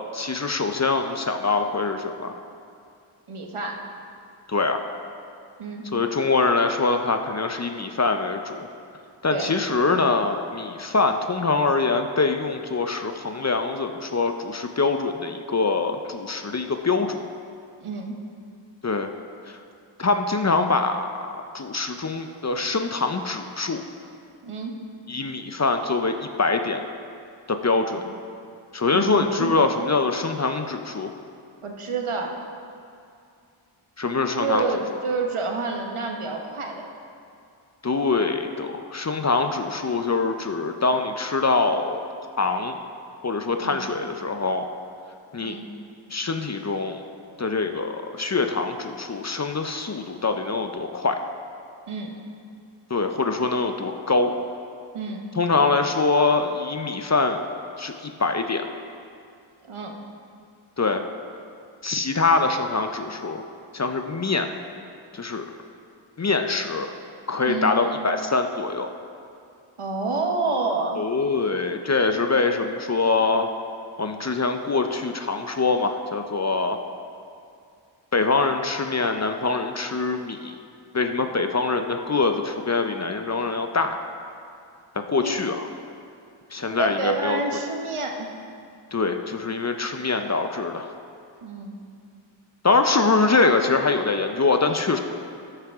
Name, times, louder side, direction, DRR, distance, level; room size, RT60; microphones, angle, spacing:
voice 1, 0.1-2.3 4.5-4.8 5.9-8.7 9.2-17.3 18.8-19.1 19.5-19.6 20.0-21.3 21.5-23.8 25.1-26.8 27.5-28.0 28.7-31.1 34.0-34.7 37.8-42.1 42.4-42.8 43.2-44.7 45.3-45.6 46.1-47.0 47.4-51.2 52.9-54.3 55.4-57.4 57.8-58.7 60.8-61.0 61.8-63.4 63.7-64.5 65.1-65.5 66.2-66.9 67.3-68.9 71.0-73.5 74.0-76.8 78.1-80.6 80.9-84.0 85.1-85.7 86.5-87.4 88.9-90.9 92.6-95.0, left 3 dB, 35° left, 6 dB, 0.5 m, -24 dB
voice 2, 3.3-3.8 5.6-5.8 9.3-9.5 17.8-18.1 24.4-24.7 27.9-28.0 28.9-29.5 31.6-32.4 34.4-36.9 43.6-43.9 45.4-45.7 51.9-52.2 54.9-55.3 59.7-60.0 67.5-67.7 69.8-71.0 85.1-85.4 86.6-88.3 91.4-91.7, right 3 dB, 80° right, 1 dB, 1.1 m, -28 dB
12.5 x 6.6 x 3.5 m, 2.4 s
wide cardioid pair, 60°, 50 cm